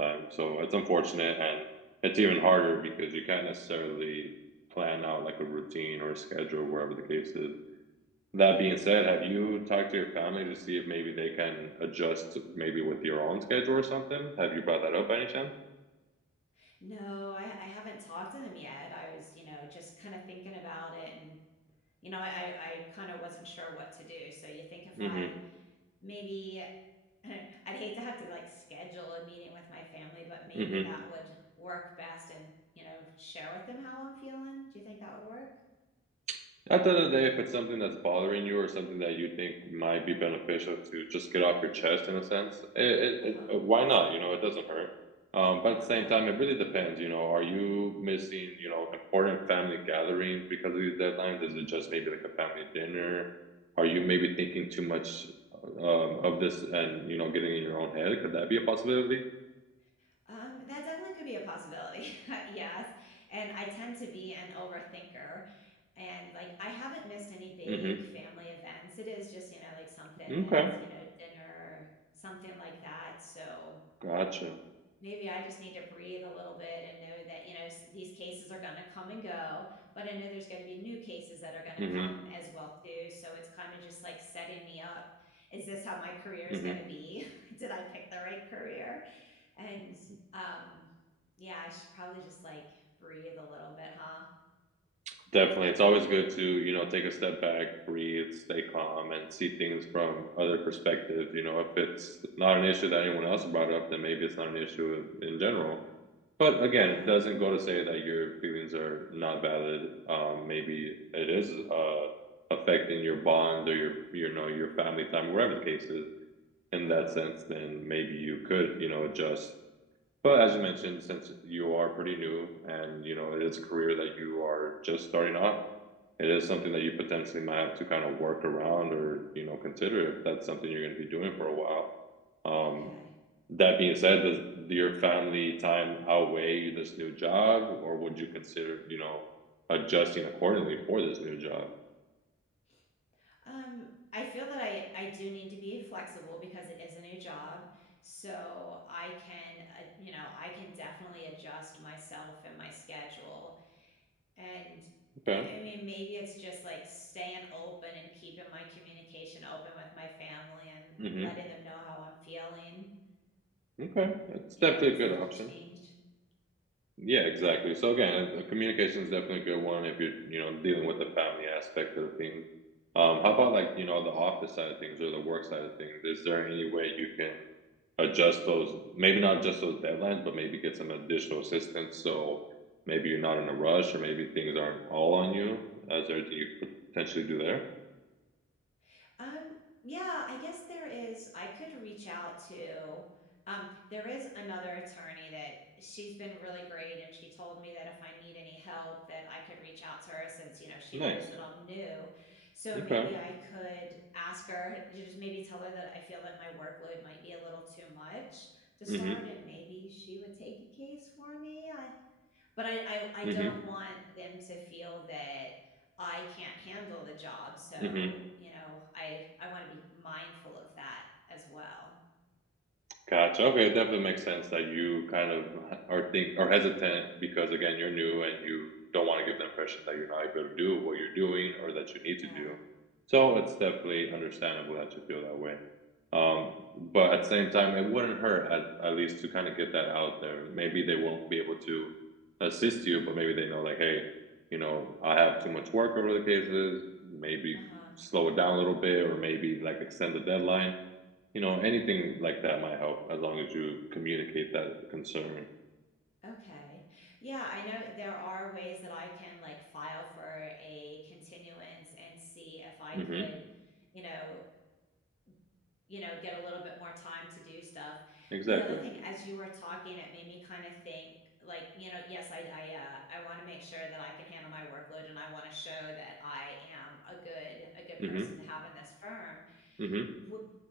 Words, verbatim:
Um, so it's unfortunate, and it's even harder because you can't necessarily plan out like a routine or a schedule, wherever the case is. That being said, have you talked to your family to see if maybe they can adjust maybe with your own schedule or something? Have you brought that up by any chance? No, I, I haven't talked to them yet. I was, you know, just kind of thinking about it, and you know, I I kind of wasn't sure what to do. So you think if I Mm-hmm. maybe I'd hate to have to like schedule a meeting with my family, but maybe Mm-hmm. that would work best, and you know, share with them how I'm feeling. Do you think that would work? At the end of the day, if it's something that's bothering you or something that you think might be beneficial to just get off your chest in a sense, it, it, it, Uh-huh. uh, why not? You know, it doesn't hurt. Um, but at the same Okay. time, it really depends. You know, are you missing, you know, important family gatherings because of these deadlines? Is it just maybe like a family dinner? Are you maybe thinking too much um, of this and, you know, getting in your own head? Could that be a possibility? Um, that definitely could be a possibility. Yes. And I tend to be an overthinker. And like I haven't missed any big Mm-hmm. family events. It is just, you know, like something that's, you Okay. know, dinner, something like that. So Gotcha. maybe I just need to breathe a little bit and know that, you know, s- these cases are going to come and go, but I know there's going to be new cases that are going to come Mm-hmm. as well too. So it's kind of just like setting me up. Is this how my career is going to Mm-hmm. be? Did I pick the right career? And um yeah, I should probably just like breathe a little bit, huh? Definitely. It's always good to, you know, take a step back, breathe, stay calm, and see things from other perspectives. You know, if it's not an issue that anyone else brought up, then maybe it's not an issue in general. But again, it Yeah. doesn't go to say that your feelings are not valid. Um, maybe it is uh, affecting your bond or your, you know, your family time, wherever the case is. In that Uh-huh. sense, then maybe you could, you know, adjust, but as you mentioned, since you are pretty new and you know it is a career that you are just starting off, it is something that you potentially might have to kind of work around or you know consider if that's something you're going to be doing for a while. Um, Okay. that being said, does your family time outweigh this new job, or would you consider you know adjusting accordingly for this new job? Um, I feel that I I do need to be flexible because it is a new job. So I can, uh, you know, I can definitely adjust myself and my schedule. And I, I Okay. mean, maybe it's just like staying open and keeping my communication open with my family and letting Mm-hmm. them know how I'm feeling, Okay, that's you know, definitely a if good things have option. changed. Yeah, exactly. So again, uh, communication is definitely a good one if you're, you know, dealing with the family aspect of things. Um, how about like, you know, the office side of things or the work side of things? Is there any way you can adjust those, maybe not just those deadlines, but maybe get some additional assistance so maybe you're not in a rush or maybe things aren't all on you? Is there anything you could potentially do there? Um, yeah, I guess there is. I could reach out to, um, there is another attorney that she's been really great, and she told me that if I need any help, that I could reach out to her since, you know, she knows Nice. that I'm new. So maybe Okay. I could ask her, you just maybe tell her that I feel that my workload might be a little too much to start, and Mm-hmm. maybe she would take a case for me. I but I I I don't Mm-hmm. want them to feel that I can't handle the job, so, Mm-hmm. you know, I I wanna be mindful of that as well. Gotcha. Okay, it definitely makes sense that you kind of are think are hesitant because again you're new and you don't want to give the impression that you're not able to do what you're doing or that you need to do. Yeah. So it's definitely understandable that you feel that way. Um, but at the same time, it wouldn't hurt at, at least to kind of get that out there. Maybe they won't be able to assist you, but maybe they know like, hey, you know, I have too much work over the cases. Maybe Uh-huh. slow it down a little bit, or maybe like extend the deadline, you know, anything like that might help as long as you communicate that concern. Okay. Yeah, I know there are ways that I can, like, file for a continuance and see if I could, Mhm. you know you know, get a little bit more time to do stuff. The other Exactly. thing, as you were talking, it made me kind of think, like, you know, yes, I I uh I want to make sure that I can handle my workload, and I want to show that I am a good a good person to Mhm. have in this firm. Mhm.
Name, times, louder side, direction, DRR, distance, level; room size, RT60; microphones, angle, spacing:
voice 1, 0.0-1.6 2.0-4.3 4.7-7.6 8.3-15.5 25.0-25.3 30.5-30.9 36.3-36.4 36.7-42.5 42.7-44.9 45.3-53.2 53.8-55.3 55.6-59.2 67.7-68.0 70.3-70.7 74.0-74.6 81.8-82.1 86.5-86.8 95.1-105.8 106.4-112.1 112.5-116.1 116.7-119.5 120.2-125.5 126.2-131.8 132.4-132.9 133.5-139.2 139.7-141.7 155.3-155.5 161.0-161.3 163.8-165.5 167.0-172.4 172.9-177.4 178.0-182.4 182.9-185.6 185.9-186.5 186.9-187.6 200.9-201.2 202.9-203.1 208.9-209.2 213.2-213.5 217.8-218.1 223.1-232.6 233.1-235.6 236.1-241.9 242.4-244.0 244.5-247.6 248.0-250.7 251.3-255.5 262.9-263.2 268.3-268.8 278.0-278.3 279.8-280.1, right 3 dB, 35° right, 7 dB, 0.4 m, -30 dB
voice 2, 8.3-8.7 16.6-21.4 22.0-25.7 26.0-26.7 27.2-32.5 32.8-35.5 43.2-43.5 45.8-46.2 60.0-71.9 72.2-73.8 75.0-90.9 91.4-94.3 106.9-107.1 116.8-117.2 132.6-133.1 142.7-142.8 143.2-154.0 154.4-154.8 155.3-162.9 164.6-165.1 165.5-165.9 188.8-189.5 189.8-193.0 193.5-211.9 212.3-215.5 216.0-222.0 232.2-232.5 247.5-247.9 256.2-263.4 263.9-264.4 265.9-271.1 271.4-280.4, equal, 35° left, 0 dB, 0.9 m, -44 dB
8.8 x 7.2 x 2.8 m, 1.1 s
head